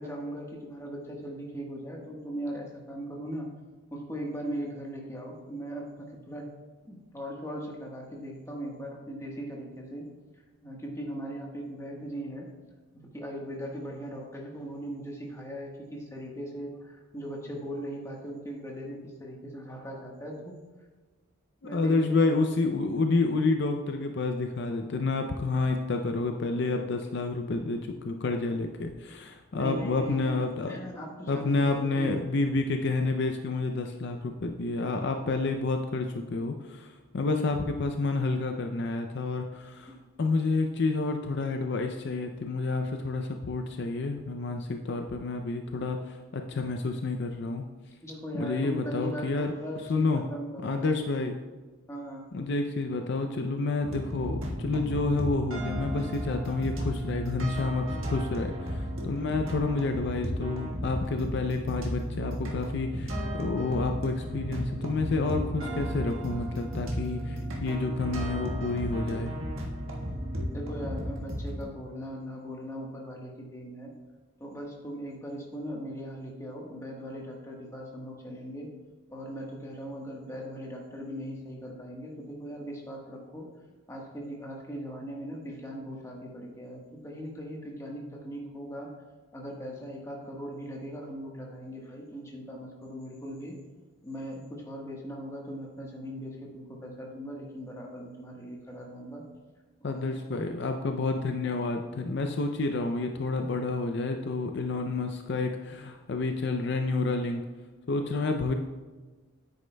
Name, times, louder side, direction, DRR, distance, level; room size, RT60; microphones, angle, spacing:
voice 1, 0.0-3.5 3.9-6.5 6.8-10.1 10.6-12.5 12.9-20.6 21.6-22.4 29.5-32.2 39.9-40.0 48.0-51.0 51.9-52.3 70.5-73.9 74.4-78.7 79.1-83.5 83.9-88.9 89.3-93.6 94.0-99.2 99.8-100.4, equal, 15° left, -1 dB, 1.3 m, -39 dB
voice 2, 21.7-30.7 31.3-47.6 48.3-49.5 49.9-50.2 50.6-51.4 52.3-69.3 99.8-107.4 107.9-108.5, left 3 dB, 55° left, 5 dB, 0.5 m, -29 dB
sound 1, 53.8-71.6, equal, 70° right, 1.4 m, -34 dB
9.6 x 9.1 x 2.2 m, 1.3 s
head